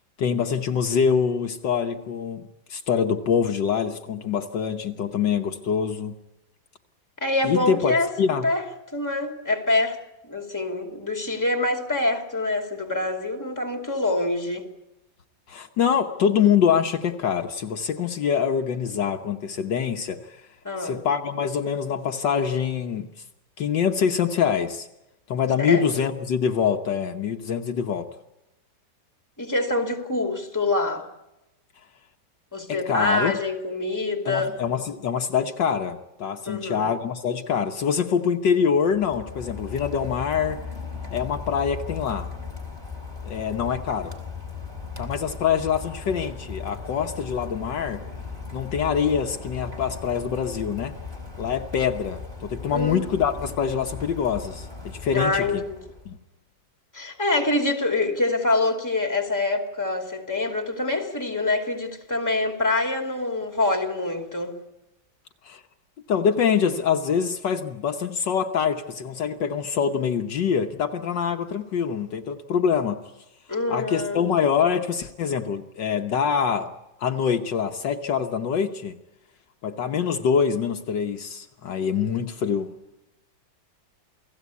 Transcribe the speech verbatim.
Tem bastante museu histórico, história do povo de lá, eles contam bastante, então também é gostoso. É, e é E bom tem, que pode é esquiar. perto, né? É perto, assim, do Chile é mais perto, né? Assim, do Brasil não tá muito longe. Não, todo mundo acha que é caro. Se você conseguir organizar com antecedência, você Ah, paga mais ou menos na passagem quinhentos, seiscentos reais. Então vai dar mil e sério? duzentos e de volta, é, mil e duzentos e de volta. E questão de custo lá? É caro, Hospedagem, é uma, é comida. uma, ci- é uma cidade cara, tá? Santiago é Uhum. uma cidade cara. Se você for pro interior, não. Tipo, por exemplo, Vina del Mar é uma praia que tem lá. É, não é caro. Tá? Mas as praias de lá são diferentes. A costa de lá do mar não tem areias que nem a- as praias do Brasil, né? Lá é pedra. Então tem que tomar muito cuidado Hum. com as praias de lá, são perigosas. É diferente aqui. Ai, é, acredito que você falou que essa época, setembro, outubro, também é frio, né? Acredito que também praia não role muito. Então, depende. Às, às vezes faz bastante sol à tarde. Tipo, você consegue pegar um sol do meio-dia que dá pra entrar na água tranquilo, não tem tanto problema. A questão Hum, maior é, tipo assim, exemplo, é, dá à noite lá, sete horas da noite, vai estar menos dois, menos três. Aí é muito frio.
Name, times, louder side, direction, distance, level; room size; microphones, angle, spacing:
voice 1, 0.2-6.2 7.4-8.5 15.5-20.4 20.8-23.1 23.6-24.9 25.3-28.1 32.7-33.4 34.2-40.6 41.1-42.3 43.2-44.1 45.0-48.0 48.5-51.0 51.4-55.6 56.0-56.2 65.4-65.6 66.1-73.0 73.7-76.7 77.0-79.0 79.6-82.7, left 7 dB, 70° left, 1.7 m, -25 dB
voice 2, 7.2-8.1 8.4-8.6 8.9-10.0 10.2-14.7 20.6-21.0 25.6-25.8 29.4-31.1 32.5-34.6 36.5-36.9 52.7-53.2 55.1-55.8 56.9-64.5 73.5-74.2, left 2 dB, 10° left, 2.6 m, -25 dB
Rain, 38.8-56.1, left 4 dB, 10° right, 4.0 m, -37 dB
29.0 x 18.0 x 8.4 m
omnidirectional pair, 2.1 m